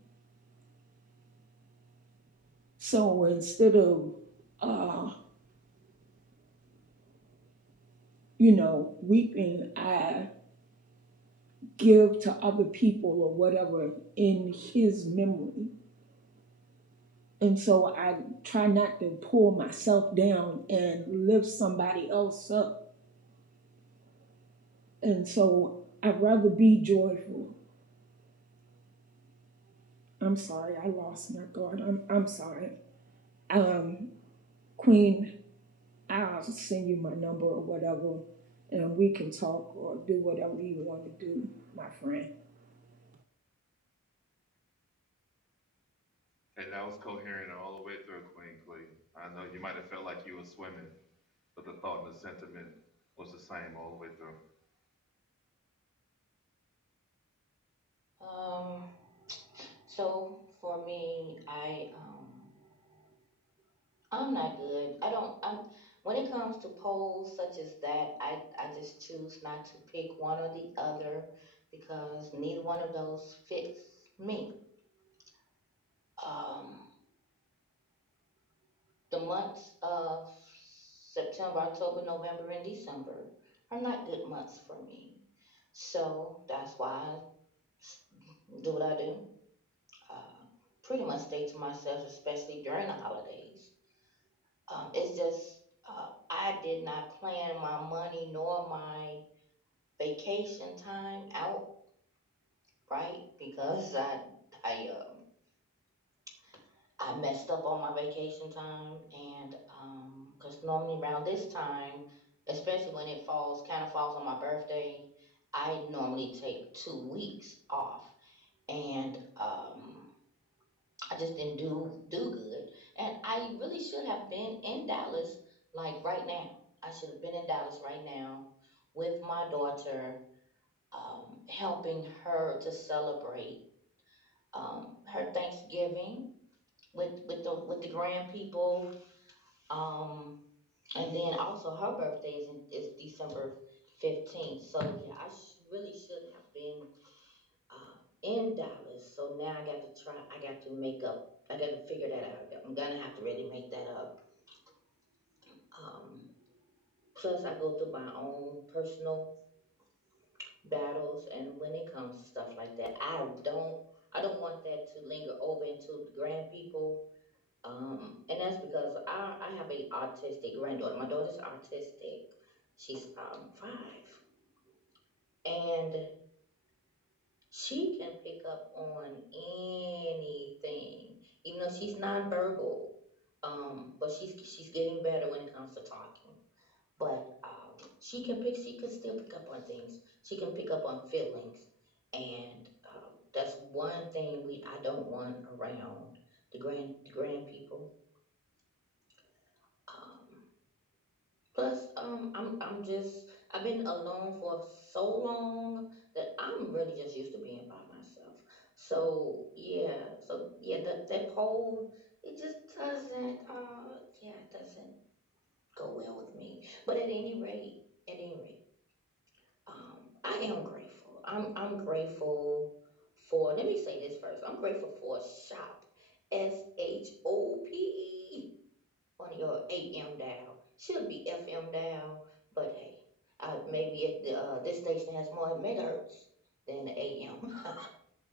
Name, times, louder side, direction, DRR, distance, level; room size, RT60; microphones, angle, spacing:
voice 1, 2.8-4.1 4.6-5.2 8.4-10.3 11.8-15.7 17.4-22.7 25.0-25.7 26.0-27.5 30.2-32.7 33.5-34.1 34.8-35.3 36.1-38.2 38.7-41.5 41.7-42.3, right 3 dB, 35° right, 7 dB, 0.6 m, -27 dB
voice 2, 46.6-48.9 49.1-50.9 51.6-52.7 53.2-54.4, left 1 dB, ahead, -2 dB, 2.2 m, -44 dB
voice 3, 58.2-60.4 60.6-62.5 64.1-71.5 71.8-73.9 74.2-74.5 76.2-76.9 79.1-83.3 83.7-85.1 85.7-87.2 87.8-89.2 90.0-90.5 90.8-93.7 94.7-95.6 95.8-99.2 100.0-101.6 102.9-104.3 104.6-105.2 106.4-106.6 107.0-112.2 112.5-115.0 115.5-118.3 118.7-120.1 121.0-125.3 125.7-126.5 126.8-128.4 128.9-130.1 130.9-133.6 134.5-136.2 136.9-139.1 139.7-140.3 140.9-143.5 144.0-147.3 147.7-151.2 151.5-154.1 155.5-156.2 157.1-159.3 160.6-163.7 164.1-167.0 167.6-172.2 172.8-174.2 175.4-176.1 177.5-181.1 181.4-182.8 183.4-186.3 187.0-189.9 190.2-191.5 192.1-196.1 196.5-197.8 199.9-200.4 201.5-205.8 206.1-211.8 212.2-214.9 215.8-217.7 218.1-218.5 219.7-222.6 223.2-225.7 226.0-228.4 229.2-230.5 230.8-232.2 232.5-233.0 233.4-236.2 236.7-237.9, equal, 15° right, 0 dB, 3.2 m, -38 dB
16.5 x 6.7 x 4.5 m, 0.64 s
head